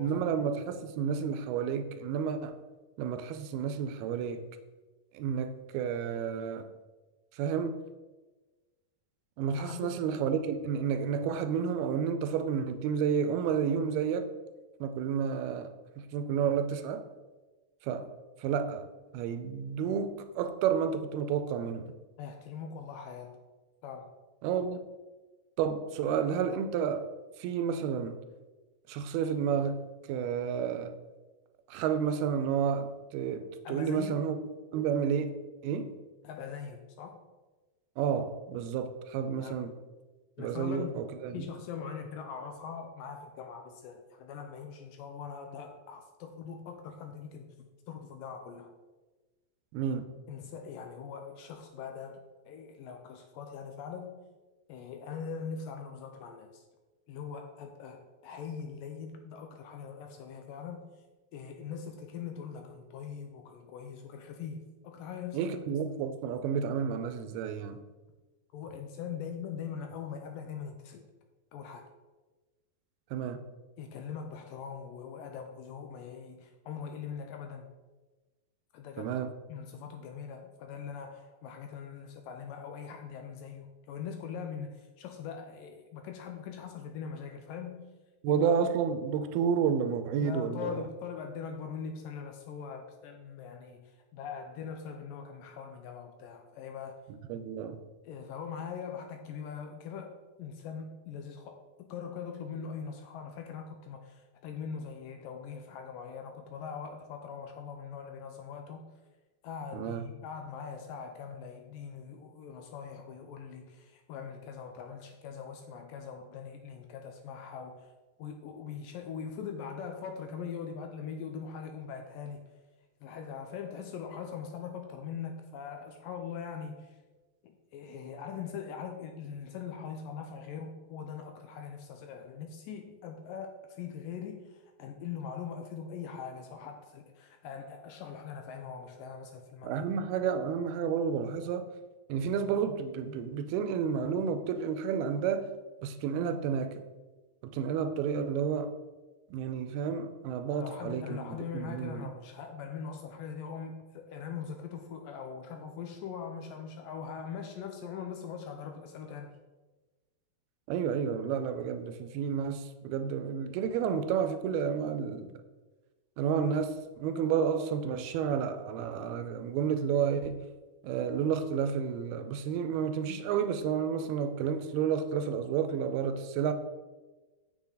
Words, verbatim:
انما لما تحسس الناس اللي حواليك انما لما تحسس الناس اللي حواليك انك آه، فاهم، لما تحسس الناس اللي حواليك إن إنك إنك واحد منهم، أو إن أنت فرد من التيم زيك، هما زيهم زيك. إحنا كلنا إحنا حرفياً كلنا ولاد تسعة. ف... فلأ هيدوك أكتر ما أنت كنت متوقع منهم. هيحترموك والله حياتك فعلا. أه والله. طب سؤال، هل أنت في مثلا شخصية في دماغك، آه، حابب مثلا إن هو ت... ت- تقول أبقى لي مثلا زيه. هو بيعمل إيه؟ إيه؟ أبقى زيه صح؟ أه بالظبط، حابب مثلا تبقى بس انا زيه أو كده في يعني. شخصيه معينه كده اعرفها معايا في الجامعه بالذات، يعني ده لما يمشي ان شاء الله انا هبدا افتقده باكتر حد يمكن افتقده في الجامعه كلها. مين؟ انسان يعني هو الشخص بقى ده إيه، لو كصفات يعني فعلا إيه، انا ده اللي نفسي اعمله بالظبط مع الناس، اللي هو ابقى هين لين، ده اكتر حاجه انا نفسي بيها فعلا. إيه، الناس تفتكرني تقول ده كان طيب وكان كويس وكان خفيف، اكتر حاجه نفسي ايه كان أعملها. موقفه اصلا، او كان بيتعامل مع الناس ازاي يعني؟ هو انسان دايما دايما اول ما يقابلك دايما يبتسم لك اول حاجه، تمام. يكلمك باحترام و- وادب وذوق، ما ي... عمره ما يقل منك ابدا. فده كان تمام. من صفاته الجميله، فده اللي انا من الحاجات اللي انا نفسي اتعلمها، او اي حد يعمل زيه لو الناس كلها من الشخص ده إيه، ما كانش حد ما كانش حصل في الدنيا مشاكل فاهم. هو ده اصلا دكتور ولا معيد ده ولا؟ طالب طالب قدنا اكبر مني بسنه، بس هو بس يعني بقى قدنا بسبب ان هو كان محول من جامعه وبتاع فيبقى ولا- إيه، فهو معايا بحتك بيه بقى كده، انسان لذيذ خالص. جرب كده تطلب منه اي نصيحه، انا فاكر انا كنت محتاج منه زي توجيه في حاجه معينه، كنت بضيع وقت فتره، وما شاء الله من النوع اللي بينظم وقته. قعد ي- تمام. قعد معايا ساعه كامله يديني نصايح ويقول لي واعمل كذا وما تعملش كذا واسمع كذا، واداني لينكات اسمعها و... و- وبيش... ويفضل بعدها فتره كمان يقعد يبعت لما يجي قدامه حاجه يقوم باعتها لي. الحاجة- فاهم، تحس انه حريص على مصلحتك اكتر منك، فسبحان الله يعني. إيه، عارف الانسان، عارف الانسان اللي حريص على نفع غيره، هو ده انا اكتر حاجه نفسي أس- يعني نفسي ابقى افيد غيري، انقل له معلومه افيده باي حاجه، سواء حتى سل- أن- اشرح له حاجه انا فاهمها هو مش فاهمها مثلا في المنهج. اهم حاجه اهم حاجه برضه بلاحظها، ان في ناس برضه بت- ب- بتنقل المعلومه وبتنقل الحاجه اللي عندها، بس بتنقلها بتناكر، وبتنقلها بطريقه اللي هو يعني فاهم، انا انا لو بعطف حد عليك انا لو انت حد بيعمل معايا كده، المعلومه انا دي. مش هقبل منه اصلا حاجه دي، اقوم رامي مذاكرته في او شرحه في وشه، مش مش او همشي نفسي عموما، بس ما اقعدش هجرب اساله تاني. ايوه ايوه، لا لا بجد، في في ناس بجد كده كده، المجتمع فيه كل انواع انواع الناس. ممكن بقى اصلا تمشيها على على على جمله اللي هو ايه، آه، لولا اختلاف ال... بس دي ما بتمشيش قوي، بس لو مثلا لو اتكلمت لولا اختلاف الاذواق لبارت السلع.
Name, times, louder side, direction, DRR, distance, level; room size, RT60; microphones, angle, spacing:
voice 1, 0.0-2.6 3.0-4.4 5.1-6.7 7.4-7.8 9.4-14.3 14.8-17.0 17.8-18.1 18.4-18.9 19.1-21.9 24.4-24.8 25.6-27.1 27.4-28.2 28.9-31.0 31.7-34.4 34.7-35.9 38.0-39.7 40.4-41.5 49.7-50.1 65.3-67.8 73.1-73.4 79.0-79.3 88.2-90.9 97.3-97.8 109.7-110.0 139.6-141.7 142.1-145.5 145.8-146.8 147.4-148.7 149.3-152.1 160.7-165.3 166.2-170.4 170.8-176.5, right 7 dB, 85° right, 9 dB, 2.6 m, -31 dB
voice 2, 9.5-9.9 22.2-23.4 23.8-24.1 33.7-34.2 36.2-37.2 39.4-39.6 40.4-41.0 41.3-48.7 50.3-54.1 54.7-56.6 57.1-60.8 61.3-65.8 68.5-71.0 71.5-71.9 73.8-77.7 78.7-79.1 79.5-87.8 88.3-88.4 90.2-97.0 98.0-108.9 109.4-117.9 118.2-122.4 123.0-127.0 127.4-139.9 150.5-159.3, left 6 dB, 80° left, 5 dB, 2.1 m, -42 dB
7.3 x 7.1 x 3.9 m, 1.2 s
omnidirectional pair, 4.4 m